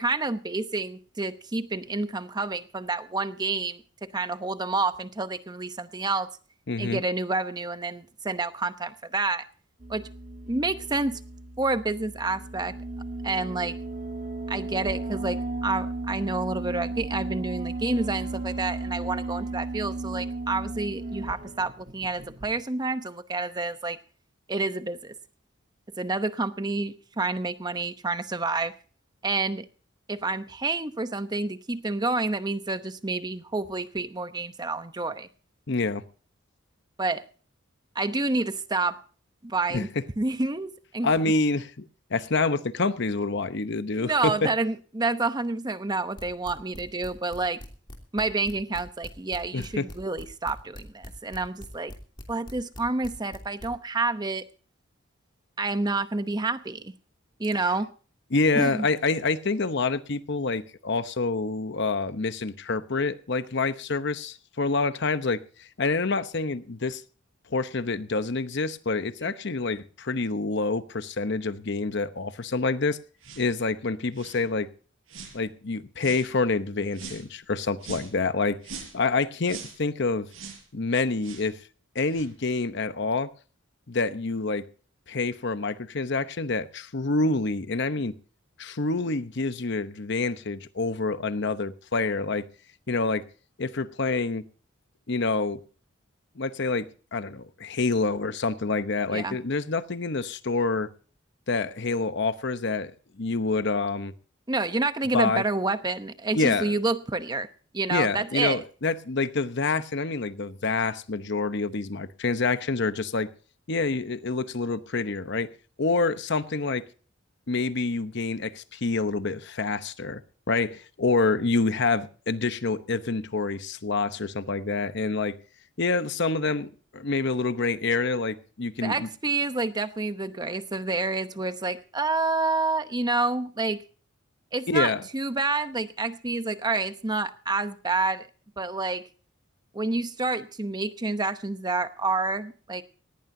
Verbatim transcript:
kind of basing to keep an income coming from that one game to kind of hold them off until they can release something else mm-hmm. and get a new revenue and then send out content for that, which makes sense for a business aspect. And like, I get it because like I, I know a little bit about game. I've been doing like game design and stuff like that, and I want to go into that field. So like, obviously you have to stop looking at it as a player sometimes and look at it as like, it is a business. It's another company trying to make money, trying to survive. And if I'm paying for something to keep them going, that means they'll just maybe hopefully create more games that I'll enjoy. Yeah. But I do need to stop buying things. And I mean, that's not what the companies would want you to do. No, that is, that's one hundred percent not what they want me to do. But like, my bank account's like, yeah, you should really stop doing this. And I'm just like, but this armor set, if I don't have it, I'm not going to be happy, you know? Yeah, I, I, I think a lot of people like also uh, misinterpret like live service for a lot of times. Like, and I'm not saying this portion of it doesn't exist, but it's actually like pretty low percentage of games that offer something like this is like when people say like, like you pay for an advantage or something like that. Like, I, I can't think of many, if any game at all, that you like pay for a microtransaction that truly, and I mean truly, gives you an advantage over another player. Like, you know, like if you're playing, you know, let's say like, I don't know, Halo or something like that. Like yeah. there, there's nothing in the store that Halo offers that you would um no, you're not going to get buy. a better weapon. It's yeah. just you look prettier. You know, yeah, that's you it. Know, that's like the vast, and I mean like the vast majority of these microtransactions are just like, yeah, it, it looks a little prettier, right? Or something like maybe you gain X P a little bit faster, right? Or you have additional inventory slots or something like that. And like, yeah, some of them maybe a little gray area. Like you can. The X P is like definitely the grace of the areas where it's like, uh, you know, like it's not yeah. too bad. Like X P is like, all right, it's not as bad, but like when you start to make transactions that are like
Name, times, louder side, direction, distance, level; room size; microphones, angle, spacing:
voice 1, 0.0-6.3 6.8-9.4 9.9-10.1 10.5-11.2 11.6-12.7 13.2-13.8 14.5-24.0 24.5-25.1 26.0-28.7 29.2-29.7 30.1-35.3 37.0-37.2 37.9-39.0 39.4-39.9 40.2-41.1 44.0-47.6 48.1-51.9 52.3-54.5 55.6-56.9 57.4-57.9 58.5-58.9 69.2-69.3 99.1-99.4 104.5-107.5 107.7-108.6 128.8-133.8 134.5-138.3 138.6-139.1 139.7-142.8, right 3 dB, 20° right, 0.8 m, -28 dB
voice 2, 6.7-7.0 35.7-36.0 39.7-39.9 41.0-44.5 49.5-49.9 58.3-67.0 67.5-73.0 73.4-74.7 75.3-78.6 78.9-80.3 80.7-81.6 81.9-83.3 83.9-84.6 85.1-88.1 88.6-92.5 92.9-93.3 93.6-94.4 95.1-95.6 96.4-100.9 101.5-102.9 103.2-104.1 105.1-105.4 106.3-106.7 107.9-113.3 113.7-115.5 115.8-116.8 117.5-120.2 120.5-125.4 125.8-129.1 134.7-135.1, left 3 dB, 60° left, 0.9 m, -27 dB
sound 1, 9.8-22.6, right 2 dB, 40° right, 1.3 m, -35 dB
sound 2, 46.2-53.7, left 1 dB, 25° left, 2.9 m, -41 dB
sound 3, 73.2-73.5 74.1-74.4 75.1-75.4 76.0-76.3 76.9-77.2 77.8-78.1 78.6-79.0 79.4-79.8 80.3-80.6 81.2-81.5 82.1-82.3, right 5 dB, 75° right, 7.3 m, -42 dB
18.5 x 17.5 x 2.7 m
head